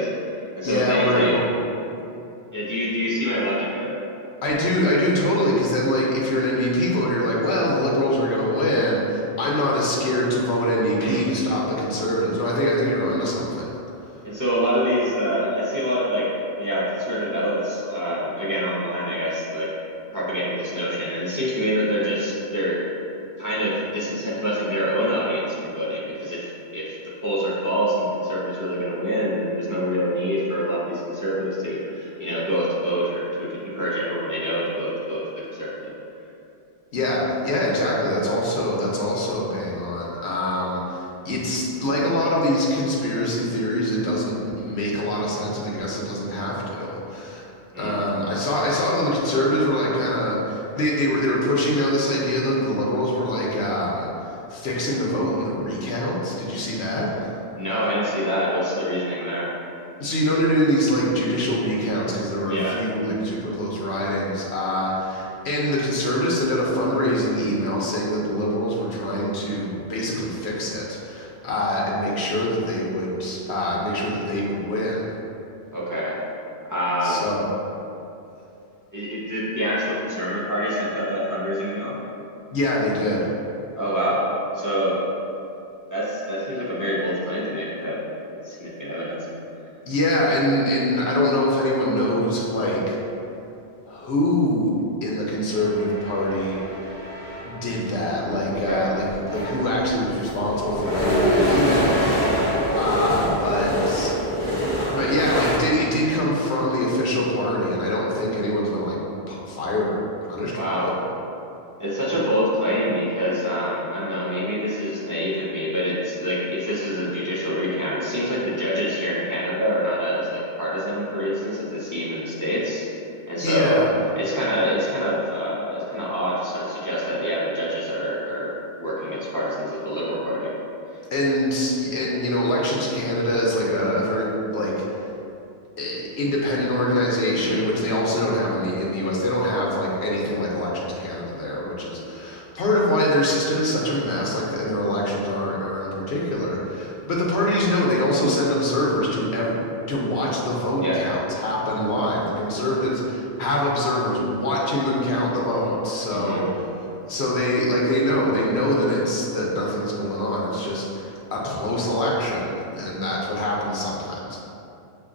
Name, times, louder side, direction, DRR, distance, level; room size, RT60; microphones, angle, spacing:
voice 1, 0.0-1.5 2.5-3.9 10.9-11.3 14.2-19.7 20.1-22.9 23.4-35.9 47.7-48.0 57.6-59.5 62.5-62.8 75.7-76.2 76.7-77.3 78.9-82.0 83.8-84.3 84.5-85.0 85.9-89.3 98.7-99.0 102.2-102.6 110.5-110.9 111.8-122.9 123.3-123.9 124.2-130.5 130.9-131.0 137.3-137.8 150.8-151.0 156.1-156.5, equal, 20° right, -9 dB, 0.6 m, -26 dB
voice 2, 0.6-1.5 4.4-13.7 36.9-47.5 47.8-54.1 54.5-57.3 60.0-75.2 77.0-77.4 82.5-83.3 89.9-93.0 93.9-94.7 95.0-96.6 97.4-102.3 102.7-104.1 104.9-110.0 110.3-110.9 123.4-123.9 131.1-135.0 135.8-156.7 157.1-164.4, left 1 dB, 85° left, -4 dB, 1.0 m, -24 dB
sound 1, 95.5-97.7 98.7-98.8 99.1-105.6, equal, 30° left, 0.7 m, -25 dB
6.8 x 2.6 x 2.5 m, 2.7 s
omnidirectional pair, 1.1 m